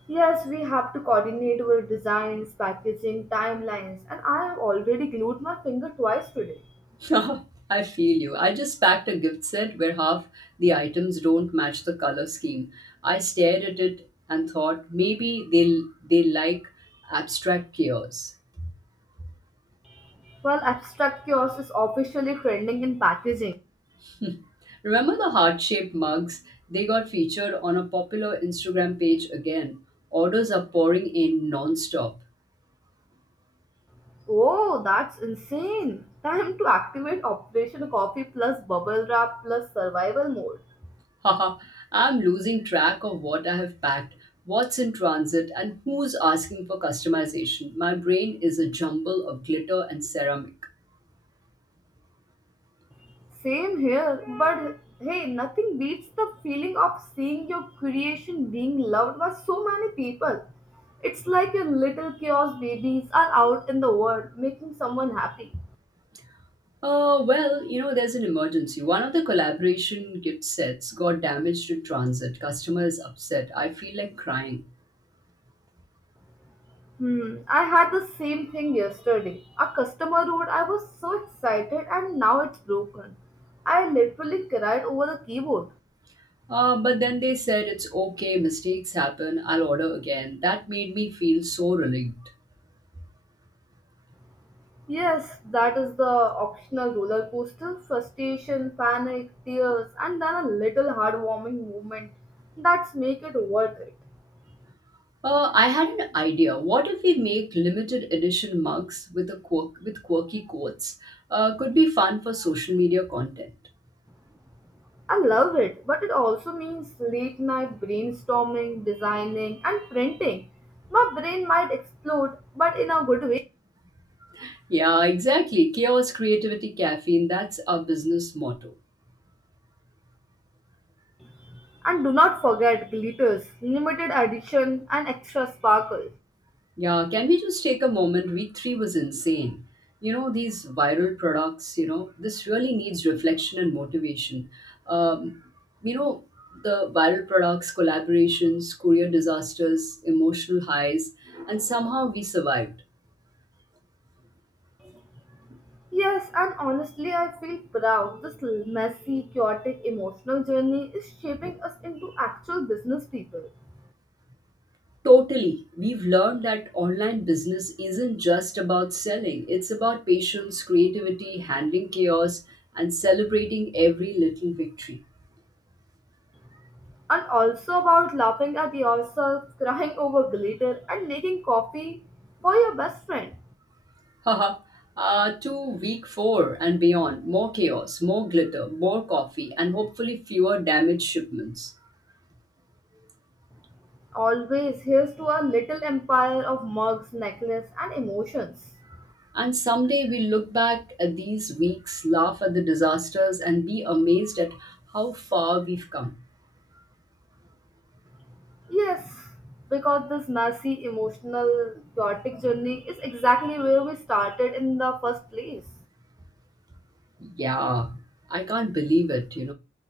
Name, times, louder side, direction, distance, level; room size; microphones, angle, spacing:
voice 1, 0.1-6.6 19.8-23.5 34.3-40.6 53.4-54.8 55.0-60.4 61.0-65.5 77.0-83.1 83.7-85.7 94.9-102.1 102.6-103.9 115.1-120.4 120.9-123.4 131.8-136.1 155.9-163.5 177.1-182.0 182.4-183.3 194.1-198.5 208.7-209.3 209.7-215.6, equal, ahead, 0.4 m, -25 dB
voice 2, 7.0-7.4 7.7-13.9 14.3-16.6 17.0-18.3 24.0-24.4 24.7-26.4 26.7-29.8 30.1-32.1 41.2-44.1 44.5-50.5 66.8-74.6 86.5-92.1 105.2-113.5 124.3-128.7 136.8-139.6 140.0-145.3 145.8-146.2 146.5-152.7 161.4-161.5 165.0-172.4 172.7-175.0 184.3-184.6 185.0-191.7 199.3-206.1 217.2-217.9 218.3-219.5, equal, 20° right, 0.8 m, -24 dB
4.3 x 3.1 x 3.9 m
head